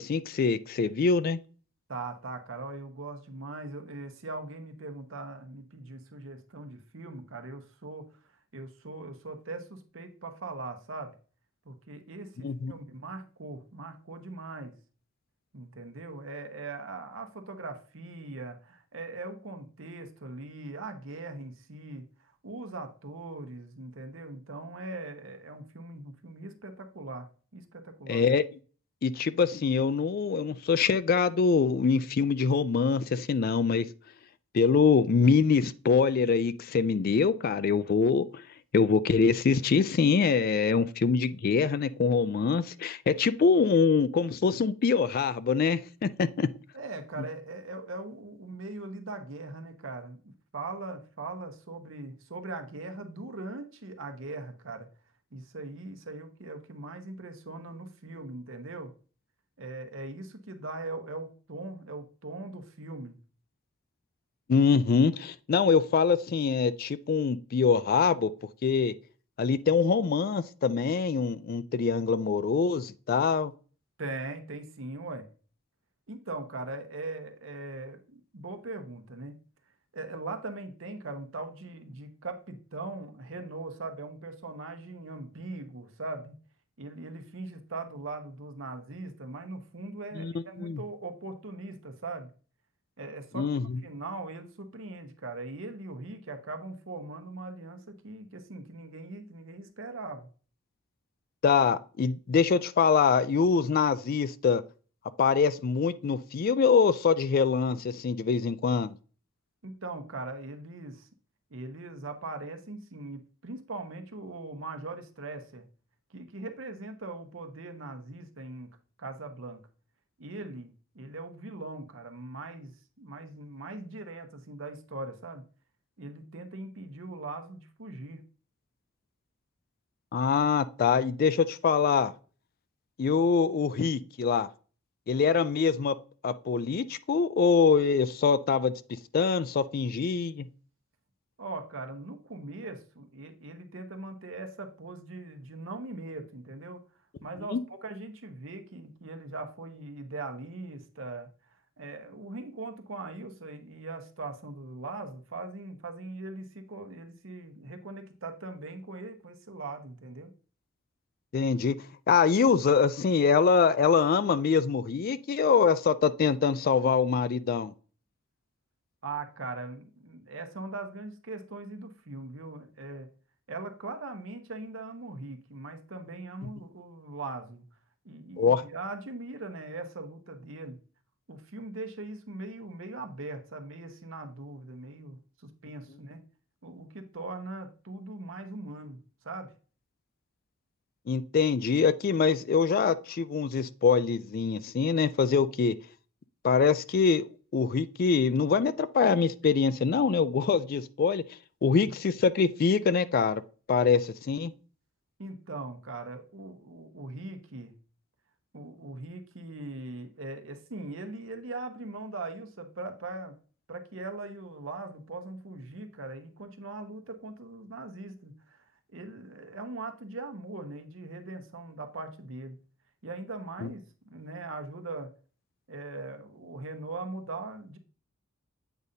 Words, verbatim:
assim que você, que você viu, né? Tá, tá, Carol, eu gosto demais. Eu, eh, se alguém me perguntar, me pedir sugestão de filme, cara, eu sou, eu sou, eu sou até suspeito para falar, sabe? Porque esse Uhum. filme marcou, marcou demais, entendeu? É, é a, a fotografia, é, é o contexto ali, a guerra em si, os atores, entendeu? Então é, é um filme, um filme espetacular, espetacular. É, e tipo assim, eu não, eu não sou chegado em filme de romance assim, não, mas pelo mini spoiler aí que você me deu, cara, eu vou, eu vou querer assistir, sim. É, é um filme de guerra, né, com romance. É tipo um, como se fosse um Pearl Harbor, né? É, cara, é, é, é é o, o meio ali da guerra, né, cara? Fala, fala sobre, sobre a guerra durante a guerra, cara. Isso aí, isso aí é o que, é o que mais impressiona no filme, entendeu? É, é isso que dá, é, o- é o tom, é o tom do filme. Uhum. Não, eu falo assim, é tipo um Pearl Harbor, porque ali tem um romance também, um, um triângulo amoroso e tal. Tem, tem sim, ué. Então, cara, é, é- boa pergunta, né? É, é, lá também tem, cara, um tal de, de Capitão Renault, sabe? É um personagem ambíguo, sabe? Ele, ele finge estar do lado dos nazistas, mas no fundo é, ele é muito Hum. oportunista, sabe? É, é só que no Uhum. final ele surpreende, cara. Ele e o Rick acabam formando uma aliança que, que assim, que ninguém, que ninguém esperava. Tá, e deixa eu te falar, e os nazistas aparecem muito no filme ou só de relance, assim, de vez em quando? Então, cara, eles eles aparecem sim, e principalmente o, o Major Stresser, que, que representa o poder nazista em Casablanca. Ele ele é o vilão, cara, mais mais mais direto assim da história, sabe? Ele tenta impedir o Lázaro de fugir. Ah, tá, e deixa eu te falar, e o, o Rick lá, ele era mesmo a- apolítico ou ele só tava despistando, só fingia? Ó, cara, no começo ele, ele tenta manter essa pose de, de não me meto, entendeu? Mas aos Uhum. poucos a gente vê que, que ele já foi idealista. É, o reencontro com a Ilsa e, e a situação do Lázaro fazem, fazem ele se, co- ele se reconectar também com ele, com esse lado, entendeu? Entendi. A Ilza, assim, ela, ela ama mesmo o Rick ou ela só tá tentando salvar o maridão? Ah, cara, essa é uma das grandes questões aí do filme, viu? É, ela claramente ainda ama o Rick, mas também ama o, o Lázaro. E, Ó. e- e admira, né, essa luta dele. O filme deixa isso meio, meio aberto, sabe? Meio assim na dúvida, meio suspenso, né? O, o que torna tudo mais humano, sabe? Entendi aqui, mas eu já tive uns spoilerzinhos assim, né? Fazer o quê? Parece que o Rick não vai me atrapalhar a minha experiência, não, né? Eu gosto de spoiler. O Rick se sacrifica, né, cara? Parece assim. Então, cara, o, o, o Rick. O, o Rick, é, é assim, ele, ele abre mão da Ilsa para que ela e o Lázaro possam fugir, cara, e continuar a luta contra os nazistas. Ele, é um ato de amor, né, e de redenção da parte dele. E ainda mais, né, ajuda é, o Renault a mudar de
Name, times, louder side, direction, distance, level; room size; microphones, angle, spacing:
voice 1, 0.0-1.4 12.4-12.7 28.1-28.4 29.0-33.9 34.5-38.3 38.7-46.5 64.5-68.3 68.6-68.9 69.4-73.5 90.2-90.8 93.3-93.6 101.4-104.6 105.2-108.9 130.1-132.1 133.0-134.5 135.1-135.9 136.2-138.7 139.1-140.5 147.5-147.6 161.3-161.8 162.1-167.7 178.4-178.6 191.1-195.7 196.4-201.2 201.6-203.4 203.7-204.5 223.6-223.7, left 5 dB, 45° left, 0.3 m, -24 dB
voice 2, 1.9-8.1 8.5-11.1 11.7-14.7 15.5-22.1 22.4-27.3 27.5-28.2 46.7-54.9 55.3-58.9 59.6-63.2 74.0-75.3 76.1-79.4 79.9-86.4 86.8-92.3 93.0-93.5 93.8-100.3 109.6-111.1 111.5-115.6 116.1-118.7 119.0-119.6 120.2-125.5 126.0-128.2 141.4-146.8 147.2-151.3 151.8-160.3 169.0-173.1 173.5-177.6 178.0-180.8 181.3-186.2 186.6-189.5 205.2-207.7 208.5-213.4 213.7-218.3 218.9-222.6 223.0-225.1 225.7-227.8, right 2 dB, 70° right, 1.0 m, -40 dB
8.0 x 5.1 x 2.7 m
head